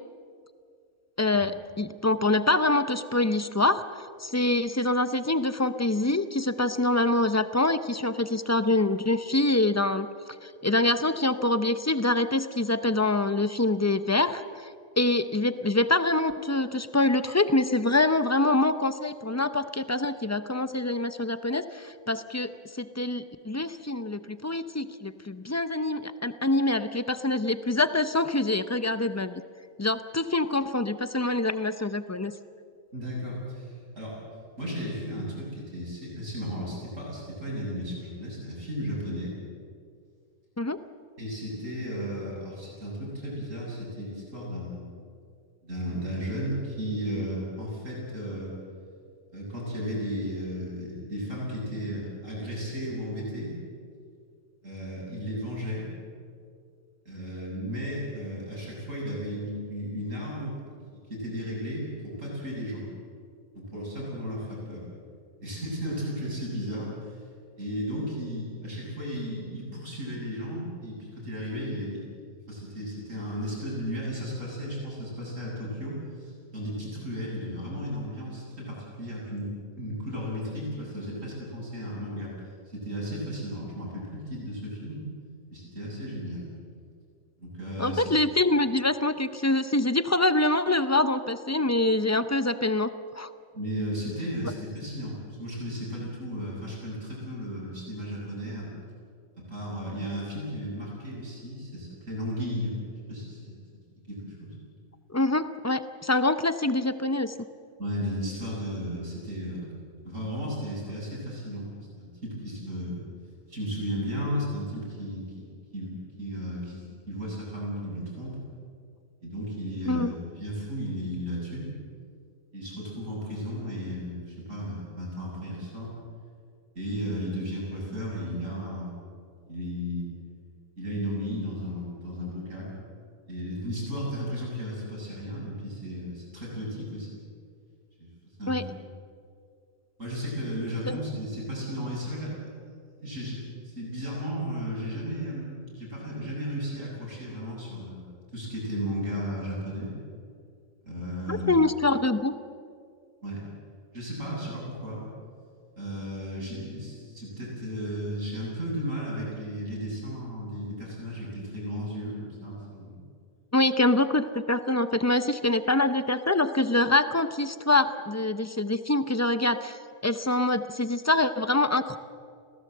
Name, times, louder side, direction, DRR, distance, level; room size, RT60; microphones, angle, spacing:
voice 1, 1.2-3.8 4.2-10.1 10.4-14.7 15.0-22.5 22.8-29.4 29.8-32.3 40.6-40.8 87.8-93.3 105.1-107.3 119.9-120.1 138.5-138.7 140.8-141.0 151.3-152.3 163.5-172.0, left 2 dB, 20° left, 11 dB, 0.5 m, -25 dB
voice 2, 32.9-34.2 34.6-39.3 41.2-44.9 45.6-48.6 49.3-53.5 54.6-55.9 57.0-60.5 61.1-62.8 63.7-64.9 65.4-67.2 67.6-72.2 72.5-82.3 82.7-85.0 85.5-86.4 87.4-88.1 93.5-98.7 99.4-102.8 103.1-103.6 104.1-104.5 107.8-109.7 110.0-113.0 113.5-118.4 119.2-121.7 122.5-125.9 126.7-128.9 129.5-130.1 130.8-132.8 133.3-137.1 138.0-138.1 138.4-138.7 140.0-142.3 143.0-148.0 148.3-149.9 150.8-151.5 153.2-153.4 153.9-155.1 155.8-163.0, equal, 75° right, -4 dB, 8.1 m, -34 dB
27.0 x 17.0 x 7.8 m, 2.2 s
omnidirectional pair, 1.4 m